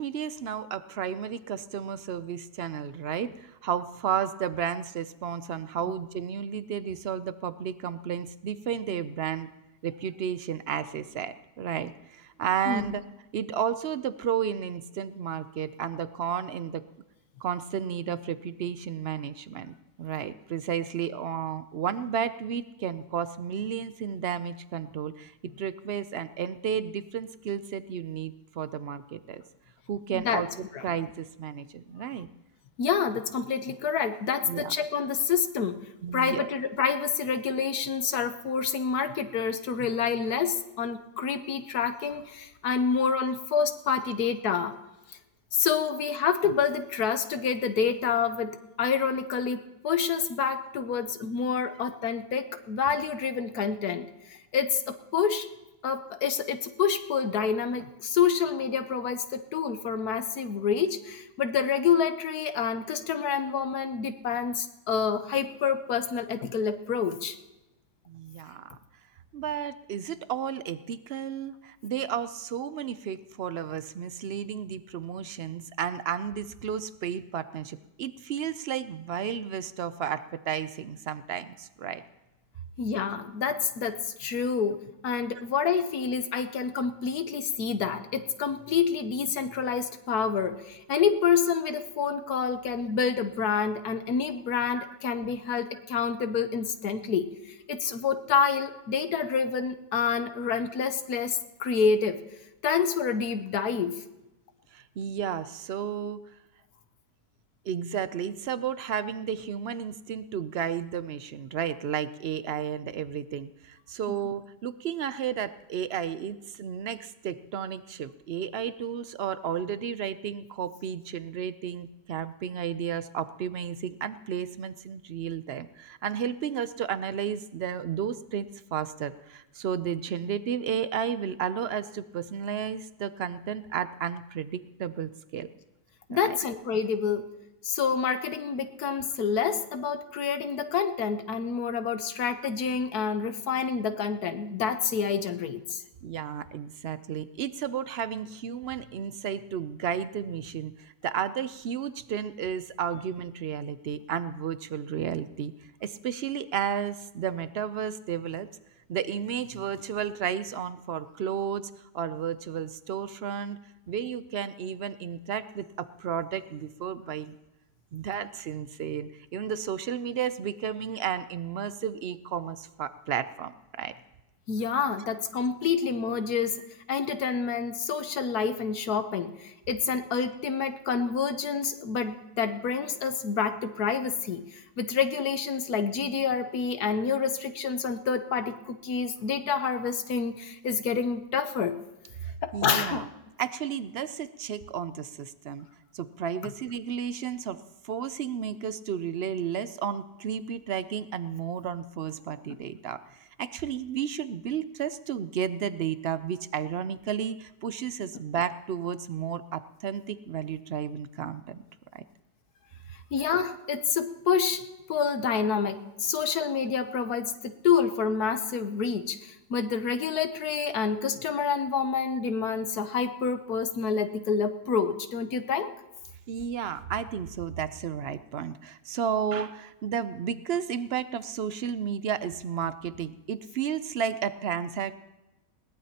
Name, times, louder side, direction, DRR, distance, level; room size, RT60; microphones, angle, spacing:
voice 1, 0.0-9.5 9.8-13.0 13.3-16.8 17.4-25.3 25.6-29.4 29.9-30.5 30.8-32.3 34.4-34.7 36.0-36.5 51.8-51.9 68.1-68.8 69.3-82.0 94.8-95.0 104.7-106.2 107.7-135.5 136.1-136.4 146.0-155.5 155.8-158.5 158.9-161.7 161.9-163.6 163.9-167.4 167.9-173.9 192.5-193.0 193.4-195.7 195.9-197.6 197.8-211.6 211.9-212.0 226.3-235.0, right 8 dB, 70° right, 13 dB, 0.6 m, -32 dB
voice 2, 12.7-13.0 30.1-30.4 30.7-30.8 32.8-35.8 36.1-44.7 45.5-55.5 55.8-67.4 82.8-102.2 102.6-104.0 114.2-114.3 136.1-137.2 137.6-145.8 174.5-176.6 176.9-191.8 192.4-193.1 213.1-225.7, left 6 dB, 70° left, 9 dB, 1.4 m, -28 dB
21.0 x 18.5 x 2.9 m, 0.99 s
omnidirectional pair, 1.7 m